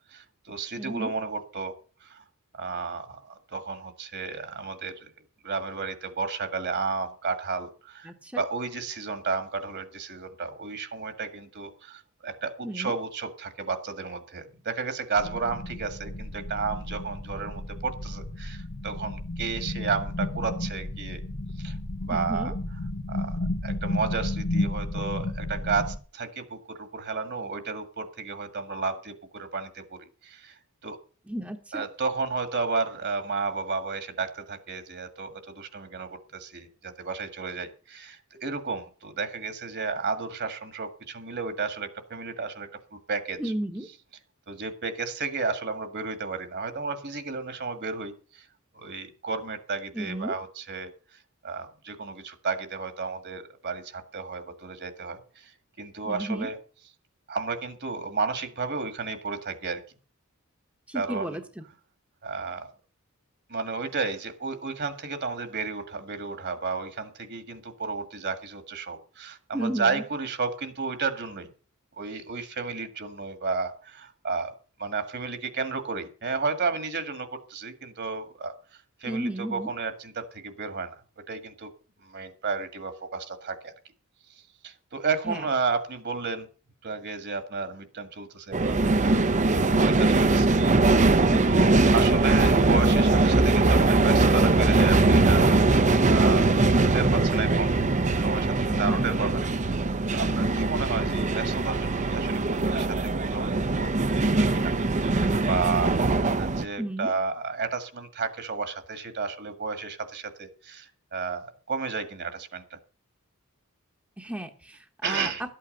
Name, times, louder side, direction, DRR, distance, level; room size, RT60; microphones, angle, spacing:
voice 1, 0.1-1.7 2.0-2.2 2.5-5.1 5.4-21.2 21.6-21.8 22.0-22.5 23.1-23.4 23.6-31.0 31.7-43.4 44.5-48.5 48.7-56.6 57.3-59.8 60.9-61.4 62.2-62.7 63.5-71.5 72.0-74.5 74.8-78.5 79.0-80.9 81.3-81.7 82.0-83.7 84.6-86.5 86.8-90.6 91.4-99.4 99.7-99.8 100.1-104.7 105.5-112.8 115.0-115.4, right 4 dB, 50° right, 10 dB, 1.8 m, -32 dB
voice 2, 0.8-1.1 8.0-8.4 12.6-13.0 22.1-22.5 31.3-31.9 43.4-43.9 49.9-50.3 56.0-56.5 60.9-61.6 69.5-70.0 79.0-79.7 85.2-85.5 91.3-91.6 98.7-99.0 106.8-107.1 114.2-115.3, right 1 dB, 5° right, 3 dB, 1.0 m, -33 dB
sound 1, 15.1-26.0, left 2 dB, 80° left, 1.3 m, -33 dB
sound 2, 88.5-106.6, right 2 dB, 35° right, 0.7 m, -22 dB
12.5 x 8.6 x 6.6 m, 0.39 s
head